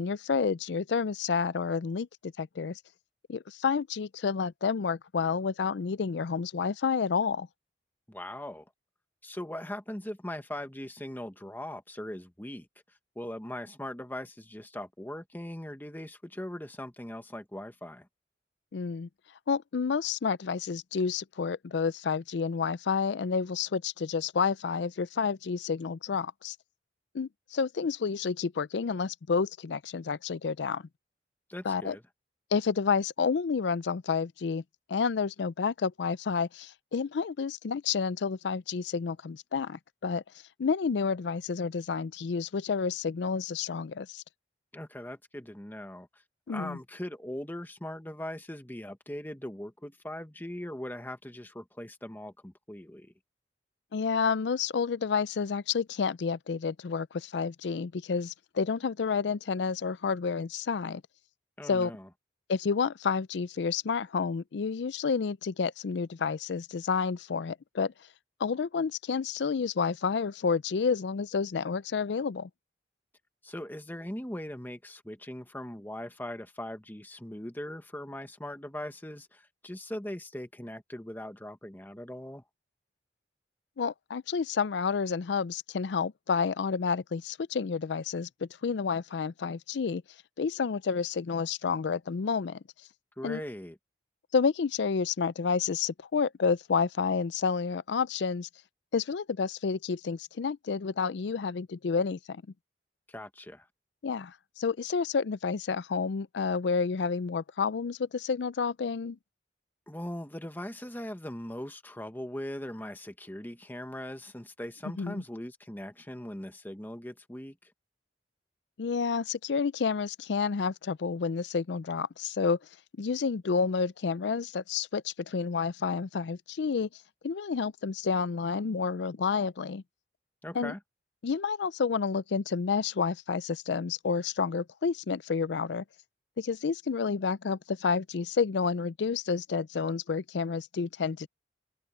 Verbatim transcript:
your fridge, your thermostat, or leak detectors, y- five G could let them work well without needing your home's Wi Fi at all. Wow. So what happens if my five G signal drops or is weak? Will uh, my smart devices just stop working or do they switch over to something else like Wi-Fi? Mm. Well, most smart devices do support both five G and Wi Fi, and they will switch to just Wi Fi if your five G signal drops. Mm, So things will usually keep working unless both connections actually go down. That's But good. if a device only runs on five G and there's no backup Wi Fi, it might lose connection until the five G signal comes back. But many newer devices are designed to use whichever signal is the strongest. Okay, that's good to know. Hmm. Um, could older smart devices be updated to work with five G or would I have to just replace them all completely? Yeah, most older devices actually can't be updated to work with five G because they don't have the right antennas or hardware inside. Oh So, no. if you want five G for your smart home, you usually need to get some new devices designed for it. But older ones can still use Wi Fi or four G as long as those networks are available. So is there any way to make switching from Wi-Fi to five G smoother for my smart devices just so they stay connected without dropping out at all? Well, actually, some routers and hubs can help by automatically switching your devices between the Wi Fi and five G based on whichever signal is stronger at the moment. And Great. So, making sure your smart devices support both Wi Fi and cellular options is really the best way to keep things connected without you having to do anything. Gotcha. Yeah. So, is there a certain device at home uh, where you're having more problems with the signal dropping? Well, the devices I have the most trouble with are my security cameras since they Hmm. sometimes lose connection when the signal gets weak. Yeah, security cameras can have trouble when the signal drops. So, using dual mode cameras that switch between Wi Fi and five G can really help them stay online more reliably. And Okay. you might also want to look into mesh Wi Fi systems or stronger placement for your router, because these can really back up the five G signal and reduce those dead zones where cameras do tend to.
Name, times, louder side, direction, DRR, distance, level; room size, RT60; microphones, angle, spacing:
voice 1, 0.0-2.8 3.3-7.5 18.7-19.1 19.5-26.6 27.1-30.8 31.6-32.0 32.5-34.6 34.9-40.2 40.6-44.2 46.5-46.8 53.9-61.0 61.6-61.9 62.5-67.9 68.4-72.5 83.8-90.0 90.4-92.6 93.2-93.4 94.3-98.5 98.9-102.4 104.0-109.2 115.0-115.2 118.8-122.6 123.0-126.9 127.2-129.8 130.5-130.7 131.2-135.8 136.4-141.3, left 5 dB, 70° left, 0.4 m, -30 dB
voice 2, 8.1-8.7 9.2-12.7 13.1-18.1 31.5-32.0 44.7-46.2 46.5-53.1 61.6-62.1 73.4-82.4 93.2-93.8 103.1-103.7 109.9-117.7 130.4-130.8, left 1 dB, 10° left, 1.2 m, -40 dB
open air
head